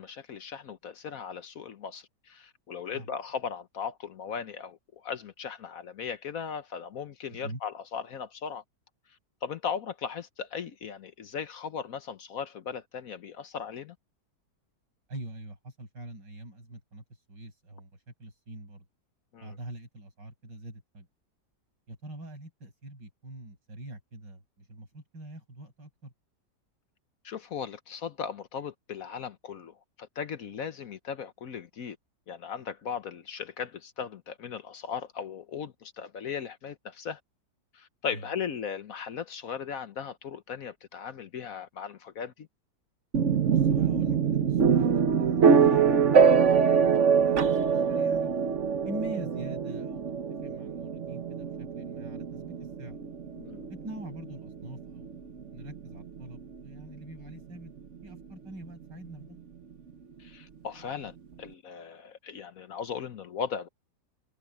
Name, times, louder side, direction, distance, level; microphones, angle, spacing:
voice 1, 0.0-8.6 9.4-13.9 19.3-19.6 27.2-32.0 32.3-37.2 37.7-42.5 53.3-53.7 60.2-63.7, left 7 dB, 60° left, 1.2 m, -37 dB
voice 2, 15.1-18.8 19.4-21.1 21.9-26.1 38.1-38.3 43.5-46.9 47.2-48.3 48.8-50.1 50.4-53.0 53.7-57.7 58.0-59.4, right 1 dB, 85° right, 8.3 m, -44 dB
sound 1, 43.1-56.9, right 6 dB, 50° right, 1.3 m, -24 dB
omnidirectional pair, 1.9 m